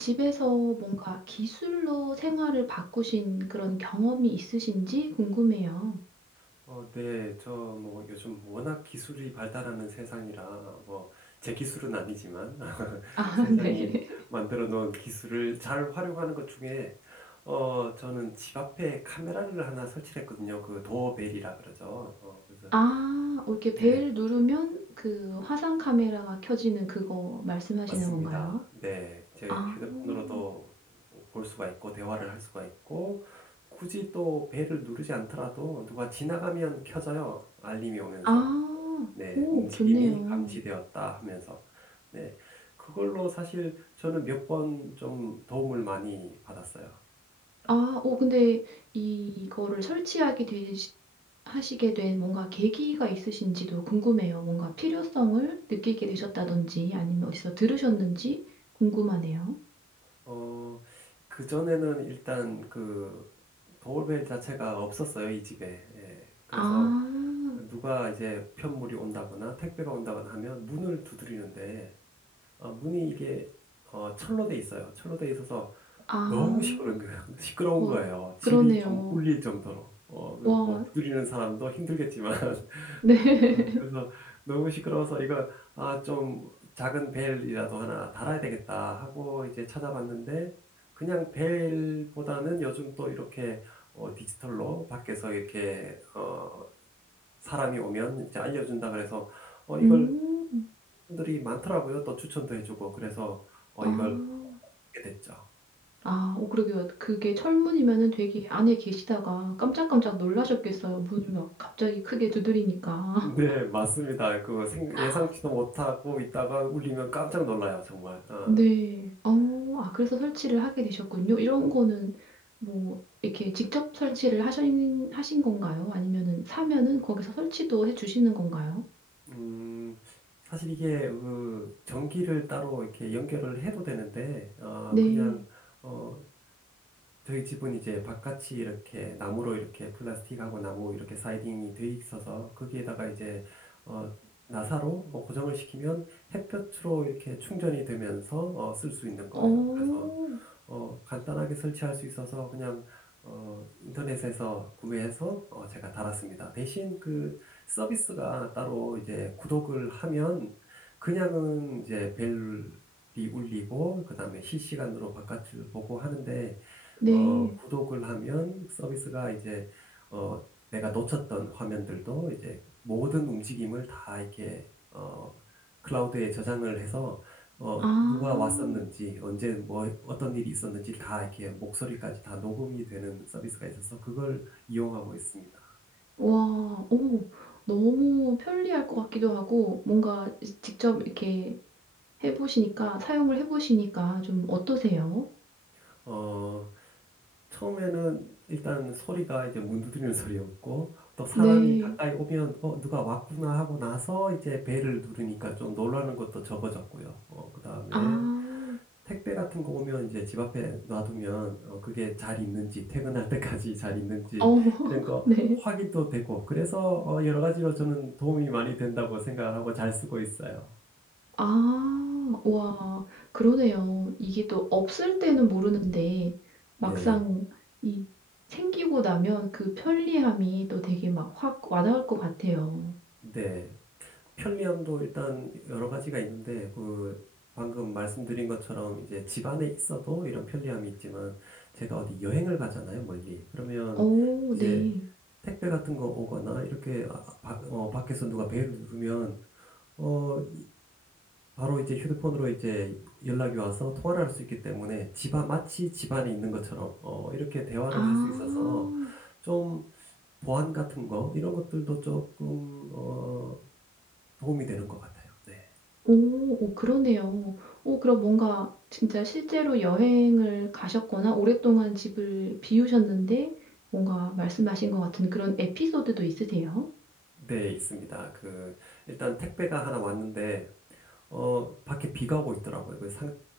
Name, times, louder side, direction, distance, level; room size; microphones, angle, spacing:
voice 1, 0.0-6.0 13.2-14.0 22.7-28.6 29.5-30.4 38.2-39.1 39.4-40.6 47.7-50.9 51.5-58.4 58.8-59.5 66.5-67.6 76.1-76.9 77.8-78.0 78.5-79.2 80.4-80.9 83.0-83.8 99.8-100.6 103.8-104.5 106.0-113.3 114.9-115.2 118.5-122.1 122.6-122.9 123.3-128.8 134.9-135.4 149.3-150.4 167.0-167.5 177.8-178.8 186.2-191.6 192.2-195.2 201.4-201.9 207.9-208.8 214.4-214.9 215.3-215.6 221.4-226.3 226.8-227.4 227.8-228.0 228.5-232.9 244.0-245.0 257.9-259.1 266.0-273.5 273.9-276.9, right 1 dB, 55° right, 0.6 m, -26 dB
voice 2, 6.7-22.7 23.8-24.0 27.9-30.6 31.1-38.4 39.1-47.0 60.3-63.2 63.8-66.3 66.5-66.9 67.5-71.9 72.6-73.5 73.9-76.0 76.3-83.0 83.5-86.5 86.8-90.5 91.0-96.6 97.4-100.1 101.1-104.1 104.9-105.4 113.2-118.5 129.3-130.2 130.5-136.3 137.2-144.1 144.5-162.8 163.1-170.4 170.7-172.6 172.8-174.6 174.9-175.3 175.8-183.7 184.0-185.7 195.8-196.9 197.5-208.8 209.1-215.2 215.6-220.7 226.8-227.2 233.2-233.7 234.0-237.2 237.6-244.0 244.5-244.8 245.4-250.6 251.6-252.9 253.2-260.1 260.4-263.6 264.4-265.7 277.4-283.3, right 1 dB, 10° right, 0.5 m, -34 dB
3.0 x 2.1 x 2.4 m
head